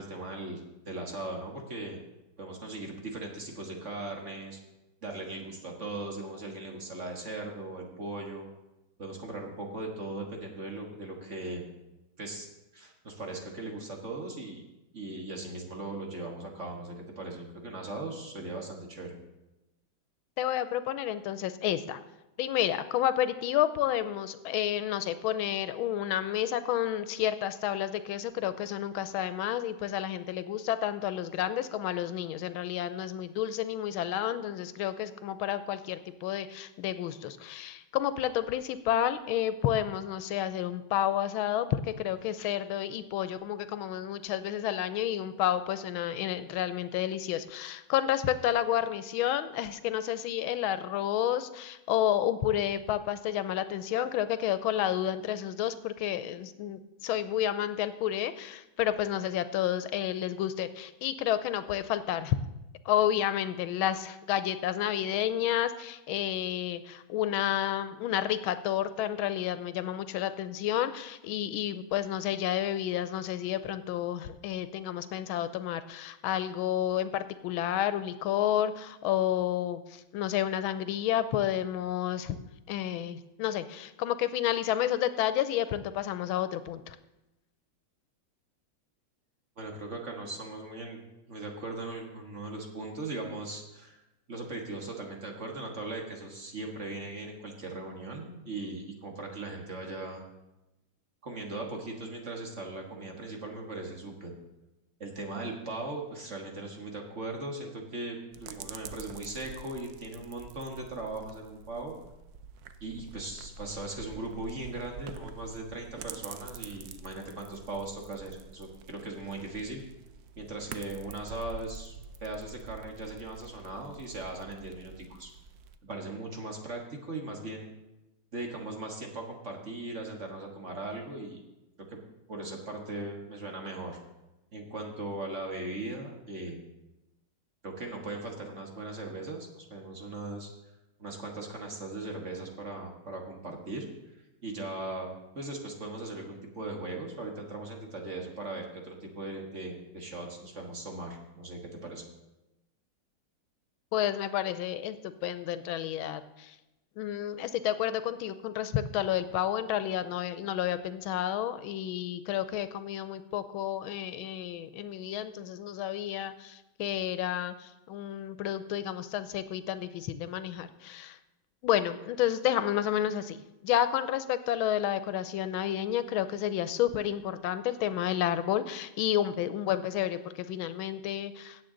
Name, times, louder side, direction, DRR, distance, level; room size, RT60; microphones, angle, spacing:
voice 1, 0.0-2.0 2.4-4.6 5.0-8.5 9.0-11.7 12.2-12.5 12.7-14.7 14.9-19.2 89.6-91.0 91.3-94.0 94.3-100.2 101.2-104.3 105.0-111.9 112.8-119.8 120.4-121.9 122.2-125.3 125.8-127.7 128.3-131.4 131.9-132.0 132.3-134.0 134.5-136.6 137.6-140.5 141.0-143.8 144.4-145.1 145.3-152.0, right 2 dB, 40° right, 1 dB, 1.6 m, -39 dB
voice 2, 20.4-22.0 22.4-62.4 62.9-82.4 82.7-87.0 153.9-156.5 157.0-171.2 171.6-181.6, left 11 dB, 90° left, 12 dB, 1.4 m, -30 dB
sound 1, 108.3-125.8, right 6 dB, 70° right, 0.9 m, -47 dB
16.5 x 7.7 x 3.8 m, 0.96 s
omnidirectional pair, 2.2 m